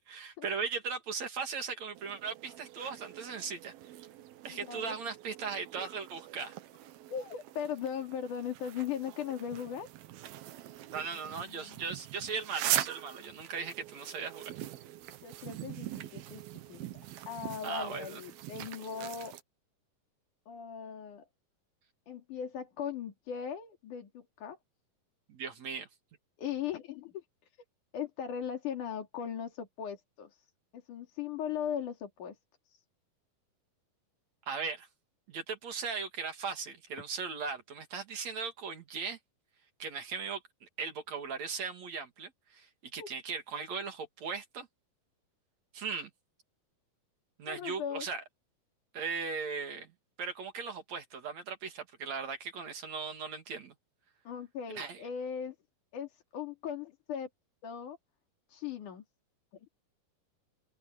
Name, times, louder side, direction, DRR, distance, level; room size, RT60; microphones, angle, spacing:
voice 1, 0.1-3.7 4.4-6.6 10.9-14.5 17.6-18.2 25.3-25.9 34.5-34.9 35.3-39.2 39.8-44.7 45.7-46.1 47.4-48.2 48.9-49.9 50.2-53.7 54.7-55.0, right 5 dB, 50° right, 3.3 m, -38 dB
sound 1, 2.0-19.4, right 13 dB, 90° right, 3.1 m, -42 dB
voice 2, 4.5-5.0 7.1-9.9 11.1-11.9 15.2-19.4 20.5-21.3 22.1-24.6 26.4-27.5 27.9-30.5 30.7-32.4 32.7-32.8 43.0-43.1 47.5-48.1 54.3-55.6 55.9-57.3 57.6-58.0 58.5-59.0 59.5-59.7, left 8 dB, 60° left, 4.0 m, -39 dB
open air
omnidirectional pair, 4.2 m